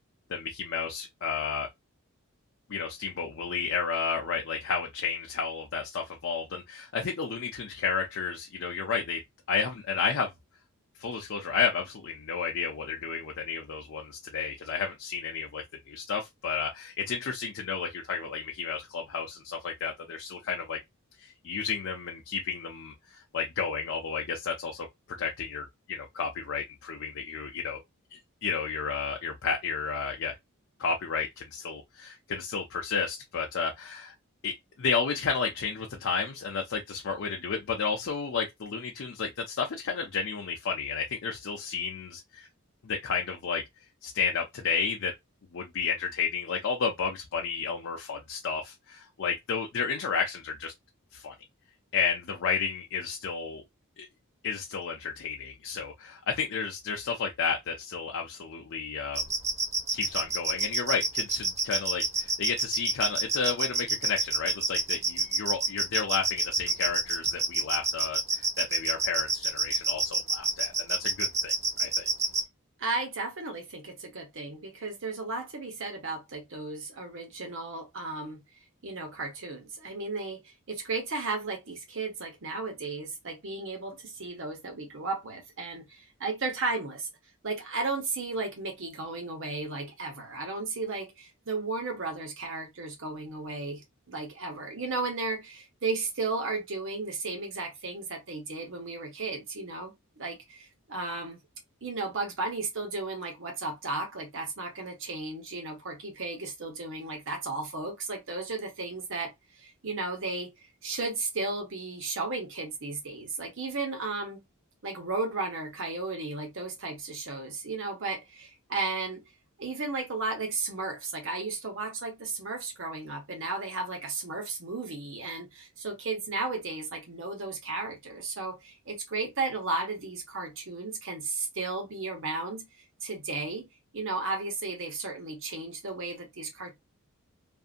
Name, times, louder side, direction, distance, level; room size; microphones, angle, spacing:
voice 1, 0.3-1.7 2.7-9.2 9.5-10.3 11.0-20.8 21.2-27.8 28.1-30.4 30.8-34.1 34.4-42.5 42.8-43.6 44.0-45.1 45.5-50.7 51.1-51.3 51.9-53.6 54.0-54.1 54.4-59.2 59.9-71.5 71.8-72.1, left 5 dB, 60° left, 0.5 m, -32 dB
sound 1, 59.2-72.4, right 3 dB, 30° right, 1.0 m, -27 dB
voice 2, 72.8-78.4 78.8-87.1 87.4-101.4 101.8-109.3 109.6-110.5 110.8-114.4 114.8-119.2 119.6-132.7 133.0-133.7 133.9-136.7, right 3 dB, 60° right, 1.1 m, -34 dB
2.6 x 2.6 x 2.4 m
head